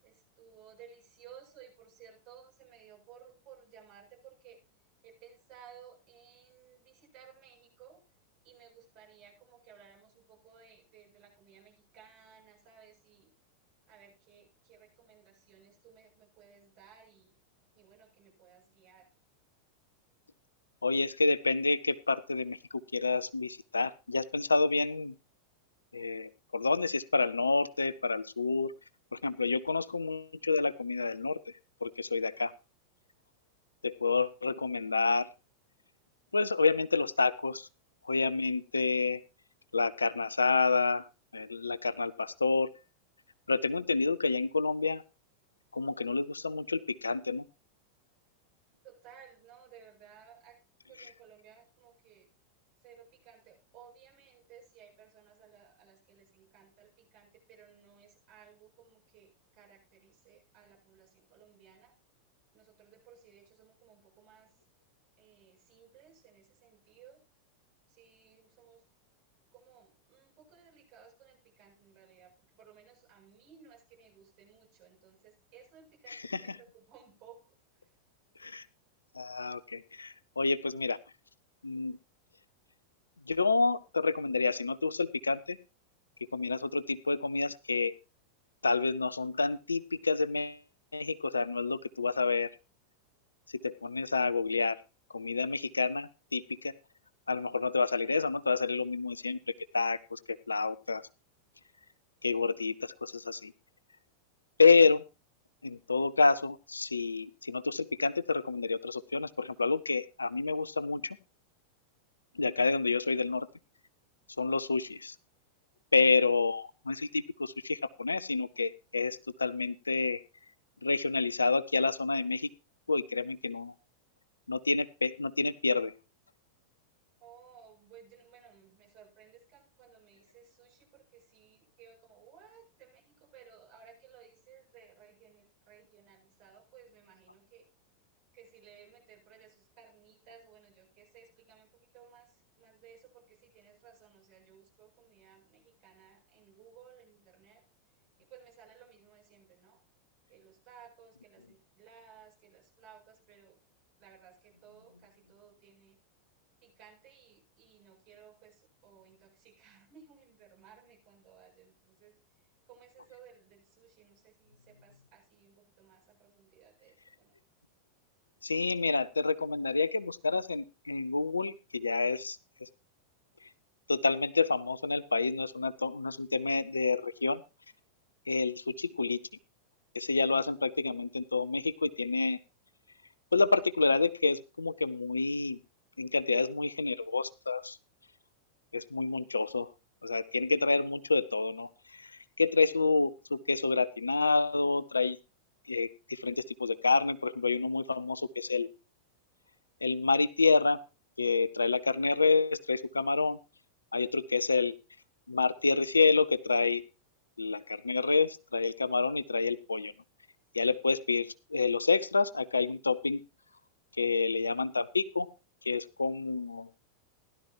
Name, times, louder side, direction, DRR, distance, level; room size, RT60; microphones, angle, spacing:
voice 1, 0.0-4.6 5.0-8.0 8.4-13.3 13.9-17.4 17.7-19.1 48.8-50.6 50.9-52.3 52.8-61.9 62.5-64.5 65.2-67.2 67.9-68.8 69.5-77.9 127.2-137.7 138.3-147.6 148.2-149.8 150.3-153.6 154.0-156.0 156.6-162.1 162.7-167.3, right 8 dB, 40° right, -2 dB, 7.5 m, -58 dB
voice 2, 20.8-22.6 22.9-25.1 25.9-28.7 29.1-31.4 31.8-32.5 33.8-35.3 36.3-37.7 38.0-39.2 39.7-41.1 41.3-42.7 43.5-45.0 45.7-47.4 76.1-76.6 78.4-78.6 79.1-81.0 81.6-82.0 83.3-85.6 86.3-87.9 88.6-90.6 90.9-92.5 93.6-94.8 95.1-96.7 97.3-100.2 100.5-101.0 102.2-103.5 104.6-105.0 105.6-111.2 112.4-113.5 114.4-115.1 115.9-120.2 120.8-122.5 122.9-123.7 124.5-125.9 168.4-172.7 173.9-177.4 178.3-179.2 179.9-182.4 183.3-185.6 186.0-187.8 188.7-189.7 190.0-195.2 195.7-198.7 199.8-200.8 201.2-203.4 203.9-204.8 205.3-206.8 207.4-209.9 210.5-213.2 214.0-215.3 215.6-216.7, left 4 dB, 80° left, 18 dB, 0.5 m, -28 dB
16.5 x 12.0 x 2.9 m, 0.29 s
figure-of-eight pair, 90°, 0 cm